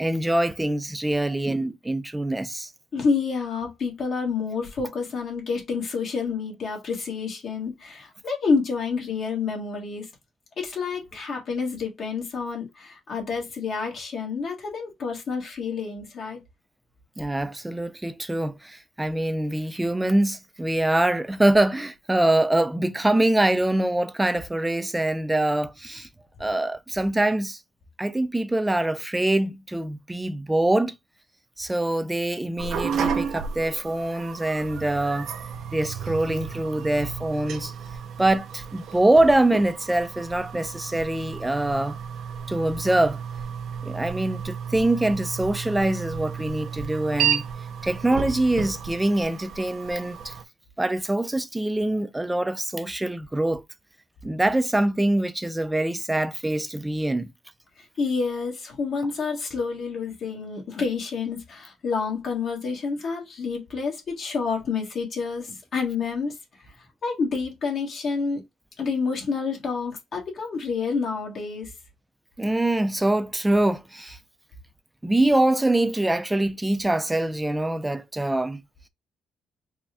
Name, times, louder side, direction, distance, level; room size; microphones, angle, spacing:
voice 1, 0.0-2.7 17.2-26.1 26.4-27.6 28.0-30.9 31.6-35.3 35.7-37.7 38.2-42.0 42.5-43.2 43.8-47.5 47.8-50.3 50.8-53.6 54.2-57.3 72.4-74.2 75.0-78.6, right 1 dB, 10° right, 0.5 m, -24 dB
voice 2, 2.9-10.1 10.6-16.4 57.8-66.3 67.0-68.4 68.8-71.7, left 5 dB, 60° left, 1.5 m, -28 dB
sound 1, 32.6-50.4, right 7 dB, 70° right, 0.7 m, -33 dB
4.2 x 2.2 x 3.5 m
cardioid pair, 90°, 0 cm